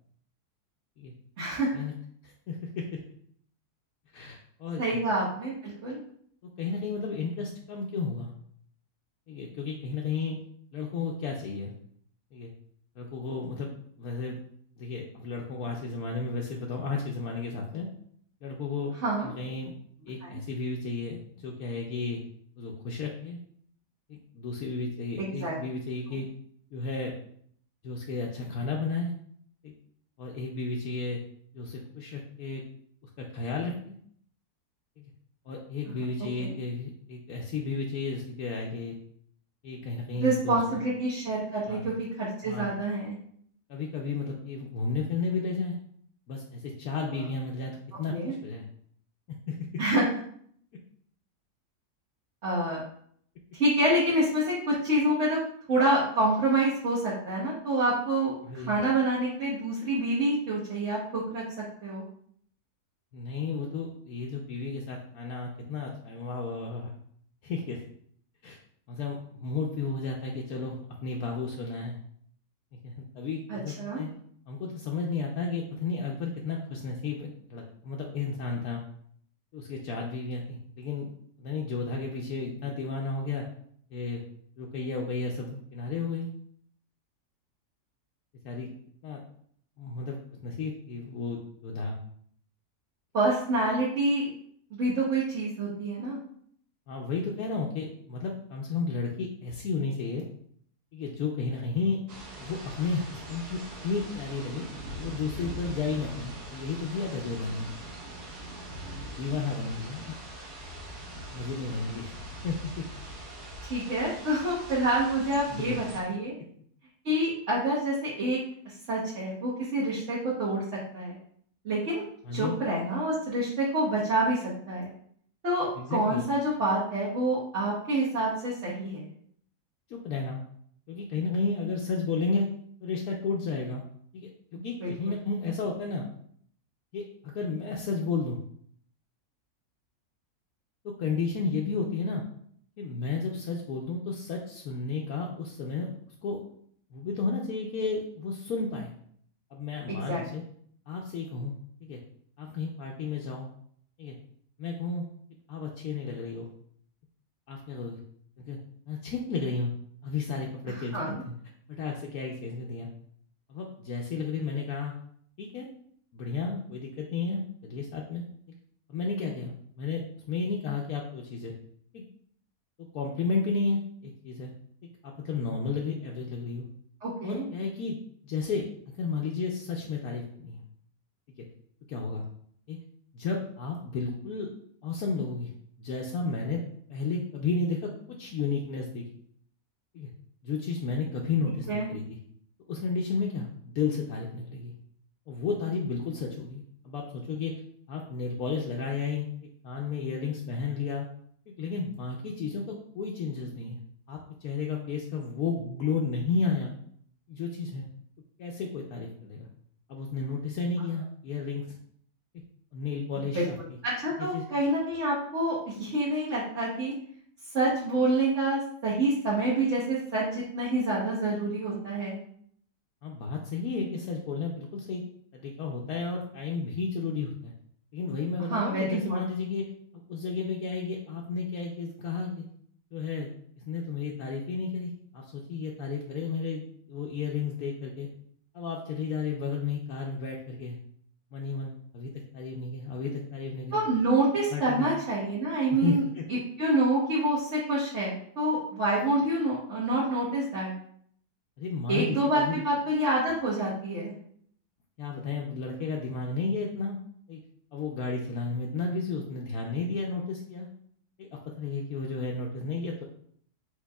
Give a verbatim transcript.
ये कहीं न और सही कहा आपने, बिल्कुल। तो कहीं न कहीं मतलब इंटरेस्ट कम क्यों हुआ? ठीक है, क्योंकि कहीं न कहीं लड़कों को क्या चाहिए? ठीक है, लड़कों को मतलब वैसे देखिए अब लड़कों को आज के ज़माने में वैसे बताऊँ आज के ज़माने के हिसाब से लड़कों को कहीं न हाँ, कहीं एक बताएँ। ऐसी बीवी चाहिए जो क्या है कि उसको खुश रखे, एक दूसरी बीवी चाहिए एक बीवी चाहिए एग्ज़ैक्टली। कि जो है जो उसके लिए अच्छा खाना बनाए, ठीक? और एक बीवी चाहिए जो उसे खुश रखे, उसका ख़्याल रखे, ठीक है? और एक हाँ, बीवी चाहिए ओके। कि एक ऐसी बीवी चाहिए जिससे क्या है कि कि कहीं न कहीं दोस्त रिस्पॉन्सिबिलिटी शेयर कर ले हाँ, क्योंकि खर्चे हाँ, ज़्यादा हैं। कभी-कभी मतलब कि घूमने-फिरने भी ले जाएँ। बस ऐसे चार बीवियाँ मिल जाएँ तो कितना ओके। खुश हो जाएँ। अ, ठीक है, लेकिन इसमें से कुछ चीज़ों पे तो थोड़ा कॉम्प्रोमाइज़ हो सकता है ना, तो आपको हाँ जी। खाना बनाने के लिए दूसरी बीवी क्यों चाहिए? आप कुक रख सकते हो। नहीं, वो तो ये जो बीवी के साथ खाना कितना अच्छा है, वाह, वाह, वाह! वाह! ठीक है। मतलब मूड भी हो जाता है कि चलो अपनी बाबू सुना है, ठीक है। तभी मतलब अच्छा, कहते हैं हमको तो समझ नहीं आता कि पता नहीं अकबर कितना खुशनसीब लड़क मतलब इंसान था, कि उसकी चार बीवियाँ थीं। लेकिन पता नहीं जोधा के पीछे इतना दीवाना हो गया कि रुकैया-वुकैया सब किनारे हो गई। बेचारी कितना मतलब खुशनसीब थी वो जोधा। पर्सनैलिटी भी तो कोई चीज़ होती है ना? हाँ, वही तो कह रहा हूँ कि मतलब कम से कम लड़की ऐसी होनी चाहिए, ठीक है, जो कहीं न कहीं वो अपने हस्बैंड की इतनी प्यारी लगे, वो दूसरी तरफ जा ही ना पाए। तो यही तो किया था जोधा ने, दीवाना बना दिया, मुझे नहीं लगी। ठीक है, तो फिलहाल मुझे आप ये जी। बताइए कि अगर जैसे एक सच है, वो किसी रिश्ते को तोड़ सकता है, लेकिन हाँ जी, चुप रहना उस रिश्ते को बचा भी सकता है। तो एग्ज़ैक्टली कौन-सा जो पाथ है, वो आपके हिसाब से सही है? चुप रहना, क्योंकि कहीं न कहीं अगर सच बोलेंगे तो रिश्ता टूट जाएगा, ठीक है? क्योंकि कहीं न बिल्कुल। कहीं ऐसा होता है ना कि अगर मैं सच बोल दूँ, तो कंडीशन ये भी होती है ना कि मैं जब सच बोल दूँ तो सच सुनने का उस समय उसको वो भी तो होना चाहिए कि वो सुन पाए। अब मैं मान एग्ज़ैक्ट लीजिए आपसे ही कहूँ, ठीक है? आप कहीं पार्टी में जाओ, ठीक है? मैं कहूँ कि आप अच्छी नहीं लग रही हो, आप क्या करोगे? ठीक है, अच्छी नहीं लग रही हो, अभी सारे कपड़े चेंज हाँ, करते हैं, फटाक से क्या ही चेंज कर दिया। अब अब जैसी लग रही मैंने कहा ठीक है, बढ़िया कोई दिक्कत नहीं है, चलिए साथ में, ठीक। अब मैंने क्या किया, मैंने उसमें ये नहीं कहा कि आप वो चीज़ है, ठीक। तो कॉम्प्लीमेंट भी नहीं है, एक चीज़ है, ठीक। आप मतलब नॉर्मल लग रही एवरेज लग रही हो ओके। और क्या है कि जैसे अगर मान लीजिए सच में तारीफ़ करनी है, ठीक है, तो क्या होगा, ठीक, जब आप बिल्कुल ऑसम लगोगी, जैसा मैंने पहले कभी नहीं देखा, कुछ यूनिकनेस देखी, ठीक है, जो चीज़ मैंने कभी ठीक नोटिस नहीं है। करी थी, तो उस कंडीशन में क्या दिल से तारीफ़ निकलेगी और वो तारीफ़ बिल्कुल सच होगी। अब आप सोचो कि आप नेल पॉलिश लगाए आई, एक कान में इयररिंग्स पहन लिया, ठीक, लेकिन बाकी चीज़ों का कोई चेंजेस नहीं है। आपके चेहरे का, फेस का वो ग्लो नहीं आया, जो चीज़ है, तो कैसे कोई तारीफ़ करेगा? अब उसने नोटिस ही नहीं किया, इयररिंग्स, ठीक, नेल पॉलिश बिल्कुल। आपकी, अच्छा, ये तो चीज़ कहीं न कहीं आपको ये नहीं लगता कि सच बोलने का सही समय भी जैसे सच जितना ही ज़्यादा ज़रूरी होता है? हाँ, बात सही है कि सच बोलना बिल्कुल सही तरीका होता है और टाइम भी ज़रूरी होता है। लेकिन वही मैं बता हाँ, रहा हूँ कि वेरी जैसे गुड। मान लीजिए कि अब उस जगह पे क्या है कि आपने क्या है कि कहा कि जो है इसने तो मेरी तारीफ़ ही नहीं करी। आप सोचिए ये तारीफ़ करेगा मेरे वो इयररिंग्स देख कर के। अब आप चली जा रही बगल में ही कार में बैठ कर के मन ही मन अभी तक तारीफ़ नहीं की, अभी तक तारीफ़ नहीं करी। तो अब नोटिस पार्टी में करना चाहिए ना I mean if you know कि वो उससे खुश है, तो why won't you know not notice that? अरे मान एक दो लीजिए बार के कभी बाद तो ये आदत हो जाती है। क्या बताएँ अब लड़के का दिमाग नहीं है इतना, ठीक। अब वो गाड़ी चलाने में इतना बिज़ी उसने ध्यान नहीं दिया, नोटिस किया, ठीक। अब पता लगे कि वो जो है नोटिस नहीं किया तो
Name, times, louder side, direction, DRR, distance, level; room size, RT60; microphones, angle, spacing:
voice 1, 1.4-1.7 4.8-6.0 19.0-19.3 20.2-20.4 25.2-25.5 35.9-36.0 36.4-36.5 40.2-43.1 48.1-48.3 49.8-50.0 52.4-52.8 53.5-55.4 55.7-61.4 61.8-62.0 73.5-74.0 93.1-94.3 94.7-96.2 113.7-116.3 117.0-118.4 118.9-121.1 121.6-122.0 122.3-124.9 125.4-129.1 134.8-135.2 149.9-150.2 160.9-161.2 177.0-177.4 191.7-191.9 213.3-213.5 213.8-216.9 217.5-222.2 228.4-229.2 243.7-246.0 246.3-250.7 251.9-254.1, right 1 dB, 50° right, -8 dB, 1.3 m, -27 dB
voice 2, 2.2-3.0 4.1-5.0 6.6-8.3 9.3-10.4 10.7-11.7 12.3-12.5 13.0-13.7 14.0-14.4 14.8-17.9 18.4-18.9 19.2-19.7 20.1-22.2 22.6-23.4 24.1-26.2 26.7-27.1 27.8-29.1 29.6-29.7 30.2-31.2 31.5-32.6 33.2-33.9 35.0-35.1 35.5-39.0 39.6-40.8 41.7-41.9 42.4-42.7 43.7-45.8 46.3-48.1 48.4-48.6 49.3-49.6 58.4-58.8 63.1-66.9 67.4-67.8 68.4-68.6 68.9-72.0 72.7-74.1 74.5-78.8 79.5-81.1 81.4-83.5 83.9-84.2 84.6-86.3 88.4-88.7 89.0-89.2 89.8-90.2 90.4-92.0 96.9-100.2 100.9-102.0 102.4-104.7 105.0-107.7 109.1-110.2 111.3-112.1 112.4-112.8 115.5-115.8 122.2-122.6 125.8-126.2 129.9-130.4 130.9-132.4 132.8-133.8 134.1-136.1 136.9-138.4 140.8-142.2 142.8-145.9 146.2-146.4 146.9-148.9 149.5-150.4 150.9-151.5 151.8-152.0 152.4-153.5 154.0-154.2 154.6-155.0 155.5-156.5 157.5-158.0 158.4-158.6 158.9-159.7 160.0-161.3 161.7-162.9 163.5-164.9 165.4-165.7 166.1-168.2 168.9-170.0 170.3-171.5 171.9-172.0 172.9-174.5 175.0-176.7 177.2-178.0 178.2-180.6 181.4-181.5 181.9-182.3 182.7-182.8 183.1-184.5 184.8-185.5 185.8-186.6 186.9-189.0 189.9-190.1 190.4-192.2 192.7-194.7 195.3-197.5 197.9-199.3 199.6-201.1 201.5-203.8 204.1-206.7 207.3-207.9 208.4-209.5 209.9-211.7 212.7-213.8 214.2-214.4 223.0-225.0 225.3-227.5 227.9-229.6 229.9-232.4 232.9-233.3 233.6-238.1 238.5-240.8 241.3-243.8 244.5-244.9 245.7-246.2 251.6-252.6 255.0-257.0 257.3-257.4 257.7-260.7 261.2-261.3 261.6-263.0, left 4 dB, 75° left, -1 dB, 1.1 m, -33 dB
sound 1, 102.1-116.0, right 1 dB, 80° right, 1.5 m, -42 dB
4.6 x 4.3 x 2.3 m, 0.62 s
omnidirectional pair, 1.7 m